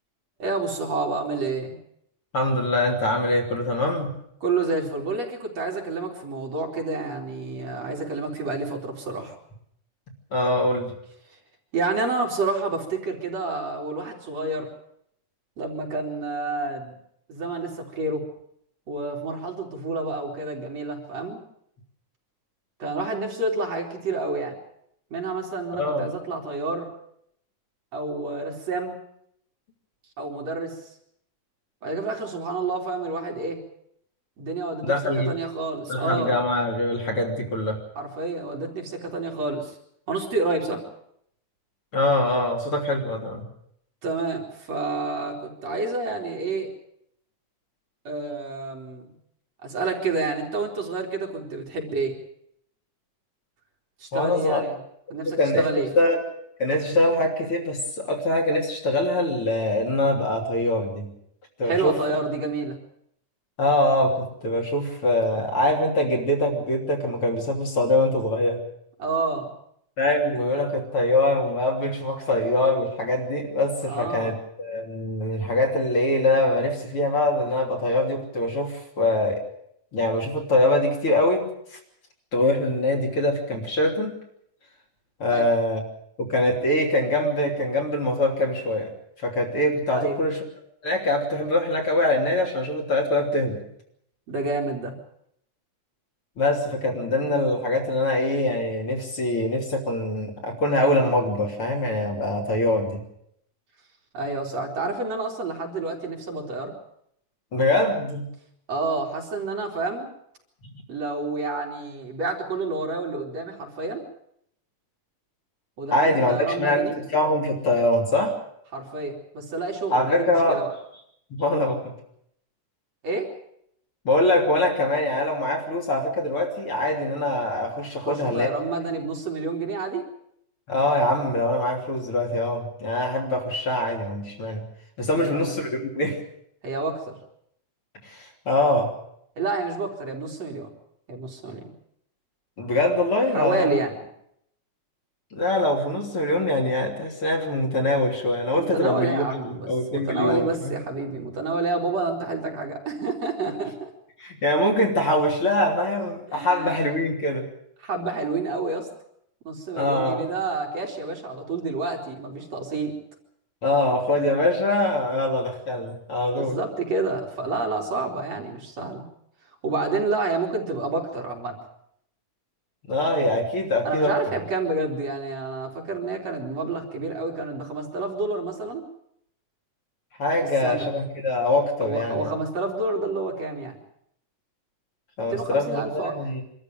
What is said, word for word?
ايه يا ابو الصحاب عامل ايه؟ الحمد لله. انت عامل ايه؟ كله تمام. كله زي الفل. بقول لك ايه، كنت عايز اكلمك في موضوع كده، يعني عايز اكلمك فيه بقالي فتره بصراحه. اه، قول لي. يعني انا بصراحه بفتكر كده والواحد صغير، لما كان آه، الزمن لسه بخيره، وفي مرحله الطفوله بقى وكده الجميله، فاهم؟ كان الواحد نفسه يطلع حاجات كتير قوي يعني. منها مثلا ان انا كنت عايز اه. اطلع طيار، او رسام، او مدرس. بعد كده في الاخر سبحان الله، فاهم الواحد ايه؟ الدنيا ودتني في سكه تانيه دخل خالص. دخل اه، جامعة بالحاجات دي كلها. حرفيا ودتني في سكه تانيه خالص. انا صوتي قريب صح؟ اه اه، صوتك حلو. تمام. تمام. فكنت عايزه يعني ايه، أم، اسالك كده، يعني انت وانت صغير كده كنت بتحب ايه؟ تشتغل وانا ايه صغير يعني؟ كنت نفسك كان تشتغل نفسي ايه؟ اشتغل كان نفسي اشتغل حاجات كتير، بس اكتر حاجة كان نفسي اشتغلها ال- ان انا ابقى طيار. دي كنت حلوه بشوف. طيار، دي جميله. اه اه، كنت بشوف. آه، عارف انت جدتك وجدك لما كانوا بيسافروا السعودية وانت صغير؟ اه فاهم، ويقول لك الطيار وما بنشوفك طيار والحاجات دي. بس فكانت اه آه، من الحاجات اللي ايه اللي انا ببقى نفسي فيها بعد ان انا ابقى طيار. دي كنت بشوف آه، يعني بشوف الطيارة دي كتير قوي. كنت بروح النادي كده في كان في شيراتون. ايوه آه وكانت ايه كان جنب كان جنب المطار كام شوية، فكانت ايه كنت على طول كل ايوه، شوية هناك. انا كنت بحب اروح هناك قوي على النادي عشان اشوف الطيارات وهي بتهبط. ده جامد ده. بس فكانت من ضمن الحاجات اللي انا ايه يعني نفسي نفسي اكون اكونها اول لما اكبر، فاهم يعني ابقى طيار دي. ايوه صح. انت عارف ان انا اصلا لحد دلوقتي نفسي ابقى طيار. بجد. اه، حاسس ان انا فاهم، لو يعني بعت كل اللي ورايا واللي قدامي حرفيا، ودخلت عادي، ما عندكش طيران مانع مدني. تدفعهم في الطيران، صح؟ حرفيا، بس الاقي شغل، ما هي على دي المشكله فكرة. بقى. وانا ايه؟ بقول لك وانا كمان يعني لو معايا فلوس على فكرة دلوقتي عادي ان انا اخش تخش اخدها اللي هي. طيران مدني بنص مليون جنيه عادي. اه يا عم، لو انا معايا فلوس دلوقتي اه يعني انا احب اخشها عادي، ما عنديش مانع. بس هو مش بنص جامد. مليون جنيه. هي اكتر. اه. لا هي مش باكتر، هي بنص مليون. هي بنص مليون بجد والله حوالي ما. يعني. لا، لو في نص مليون يعني تحس انها في المتناول شوية. انا قلت هتبقى متناول ايه يا عم؟ بمليون او بس اتنين متناول ايه بس يا مليون. حبيبي؟ متناول ايه يا بابا؟ ده انت حيلتك حاجه. يعني ممكن تحوش لها، فاهم، حبة حلوين كده. حبه حلوين قوي يا اسطى. نص مليون جنيه اه ده كاش يا باشا، على طول دلوقتي مفيش تقسيط. اه، خد يا باشا. يلا دخلنا على طول. بالظبط كده. فلا لا، صعبه يعني، مش سهله. وبعدين لا، هي ممكن تبقى باكتر عامه. اه، هي اكيد انا اكيد مش عارف هي اكتر. بكام بجد، يعني انا فاكر ان هي كانت بمبلغ كبير قوي، كانت ب خمسة آلاف دولار مثلا في حاجة السنه. شبه كده او اكتر هو هو يعني. خمسة آلاف دولار ده اللي هو كام يعني؟ خمسة آلاف مئتين وخمسين الف دولار ألف. يعني.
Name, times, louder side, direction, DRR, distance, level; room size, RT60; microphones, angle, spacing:
voice 1, 0.4-1.8 4.4-9.4 11.3-11.4 11.7-14.7 15.6-17.0 17.3-18.2 18.9-21.4 22.8-24.5 25.1-26.9 27.9-29.0 30.2-30.9 31.8-33.6 34.4-36.4 38.0-39.8 40.1-40.8 44.0-46.7 48.0-49.0 49.6-52.2 54.0-54.8 55.1-55.9 61.6-62.8 69.0-69.5 73.9-74.3 85.3-85.4 89.9-90.2 94.3-94.9 104.1-106.7 108.7-110.1 110.9-114.0 115.8-117.0 118.7-120.7 123.0-123.3 128.0-130.1 135.0-135.6 136.6-137.1 139.4-140.7 141.1-141.6 143.3-144.0 148.6-153.9 156.3-156.8 157.8-158.9 159.4-162.9 166.4-169.1 169.6-171.6 173.8-178.8 180.6-180.9 181.8-183.8 185.3-186.4, right 3 dB, 60° right, 0 dB, 4.5 m, -29 dB
voice 2, 2.3-4.1 10.3-10.9 25.7-26.1 34.8-35.3 35.9-37.8 41.9-43.5 54.1-54.6 55.4-55.7 56.0-56.2 56.6-61.1 61.6-62.2 63.6-68.6 70.0-79.4 79.9-81.5 82.3-84.1 85.2-85.8 86.2-88.9 89.2-90.4 90.8-93.6 96.4-103.0 107.5-108.3 110.6-110.7 115.9-116.9 117.1-118.3 119.9-120.6 121.3-121.9 124.1-128.5 130.7-134.6 135.0-136.2 138.0-138.9 142.6-143.8 145.3-150.7 154.2-157.5 159.8-160.3 163.6-166.6 172.9-174.1 180.2-182.3 185.2-186.4, left 1 dB, 45° left, 2 dB, 3.9 m, -23 dB
25.0 x 13.5 x 9.1 m, 0.72 s
omnidirectional pair, 3.4 m